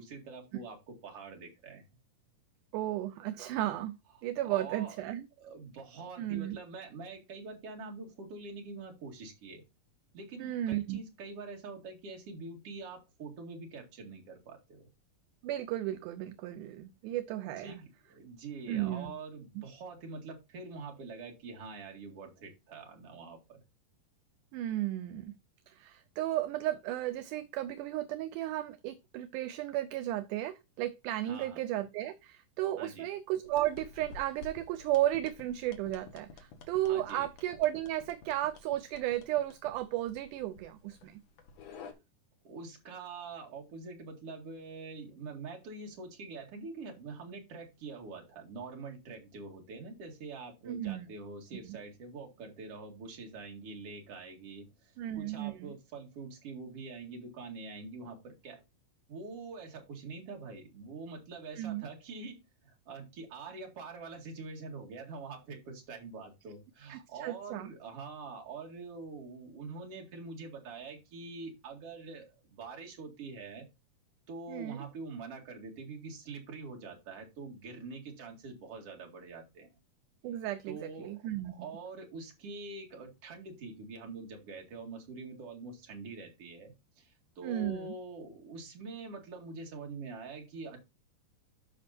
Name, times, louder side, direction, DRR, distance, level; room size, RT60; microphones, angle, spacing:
voice 1, 0.0-1.8 4.4-5.0 5.4-9.6 10.1-14.9 17.6-23.6 31.3-31.6 32.8-33.1 36.9-37.3 42.4-58.6 59.1-73.7 74.3-79.7 80.7-81.2 81.4-90.9, right 4 dB, 50° right, 1 dB, 2.8 m, -45 dB
voice 2, 2.7-4.0 4.2-5.3 6.2-6.6 10.4-11.0 15.4-17.8 18.7-19.1 19.6-19.7 24.5-25.3 25.7-41.2 50.7-51.1 51.7-51.8 55.0-55.7 61.6-61.9 66.9-67.7 74.5-74.8 80.2-81.7 87.4-88.0, right 14 dB, 80° right, 10 dB, 2.0 m, -34 dB
sound 1, 33.4-41.9, left 4 dB, 60° left, 2.2 m, -52 dB
12.5 x 5.2 x 2.6 m, 0.24 s
omnidirectional pair, 3.9 m